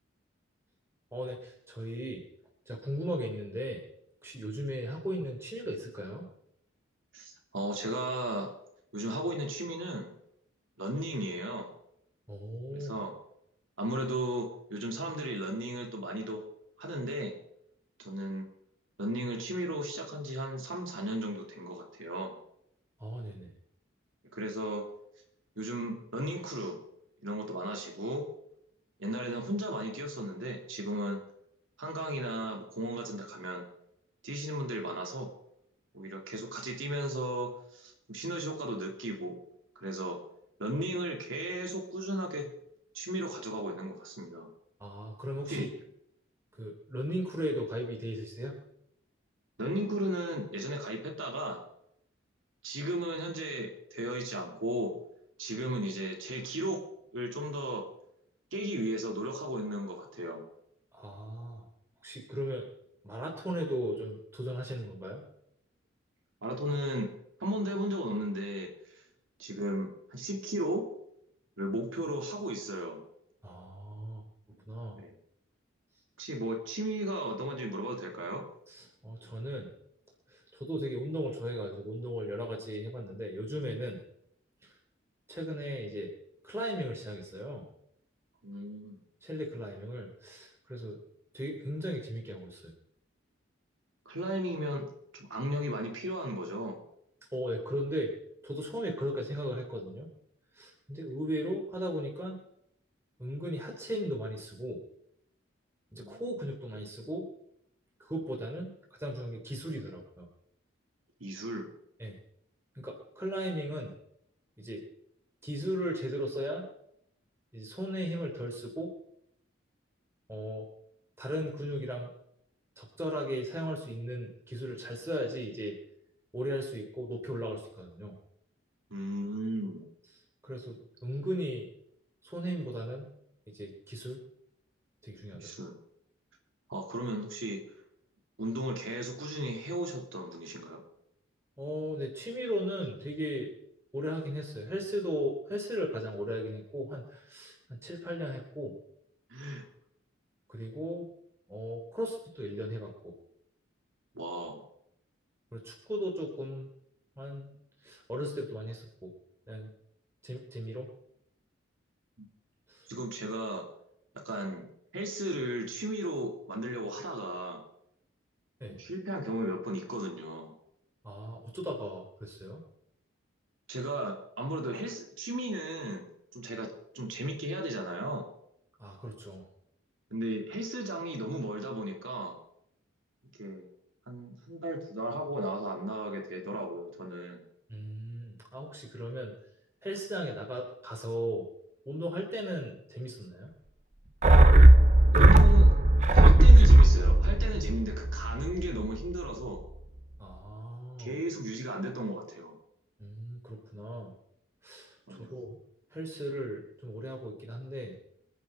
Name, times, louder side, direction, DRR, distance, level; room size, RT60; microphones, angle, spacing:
voice 1, 1.1-2.2 2.7-3.8 4.2-6.3 12.3-12.9 23.0-23.5 44.8-45.7 46.6-48.6 60.9-61.6 62.0-62.7 63.0-65.3 73.4-74.2 74.7-75.0 78.7-79.7 80.3-84.0 84.6-84.7 85.3-86.1 86.4-87.7 89.2-91.0 91.3-92.7 97.3-98.1 98.4-100.1 100.6-102.4 103.2-104.8 105.9-107.3 108.0-110.3 112.0-112.2 112.7-113.9 114.6-114.8 115.4-116.7 117.5-118.9 120.3-120.7 121.2-122.1 122.8-125.8 126.3-128.2 130.4-131.7 132.2-133.1 133.5-134.3 135.0-135.5 141.6-143.5 143.9-148.8 150.5-151.1 151.5-153.2 155.5-156.7 157.2-157.6 157.8-159.1 159.5-159.7 160.2-160.9 162.7-162.9 168.6-168.8 171.0-172.6 178.8-179.4 187.7-189.4 189.8-191.5 191.8-193.5 200.2-201.2 203.0-204.1 204.6-205.6 205.9-208.0, equal, 15° right, 0 dB, 3.3 m, -37 dB
voice 2, 7.1-8.5 8.9-10.1 10.8-11.7 12.7-13.1 13.8-16.4 16.8-17.4 18.0-18.5 19.0-22.4 24.3-24.8 25.6-26.8 27.2-28.3 29.0-31.2 31.8-33.7 34.2-35.3 35.9-39.4 39.8-40.2 40.6-42.5 42.9-44.5 45.5-45.7 49.6-51.6 52.6-54.9 55.4-56.8 57.1-57.8 58.5-60.4 66.4-67.1 67.4-68.7 69.4-70.8 71.6-73.0 74.9-75.1 76.2-78.4 88.4-89.0 94.0-94.9 95.1-96.8 106.0-106.2 111.2-111.7 128.9-129.8 135.4-135.7 136.7-137.6 138.4-140.8 149.3-149.7 154.1-154.6 162.2-162.3 162.9-163.6 164.2-164.7 164.9-167.6 168.7-170.5 173.7-176.0 176.3-178.3 180.1-182.4 183.4-183.7 184.1-187.4 195.1-195.7 196.0-199.6 201.0-202.5 205.1-205.4, right 1 dB, 85° right, 1 dB, 3.1 m, -35 dB
sound 1, 194.2-198.8 199.1-199.2, right 1 dB, 35° right, 0.8 m, -17 dB
27.0 x 10.5 x 4.0 m, 0.73 s
head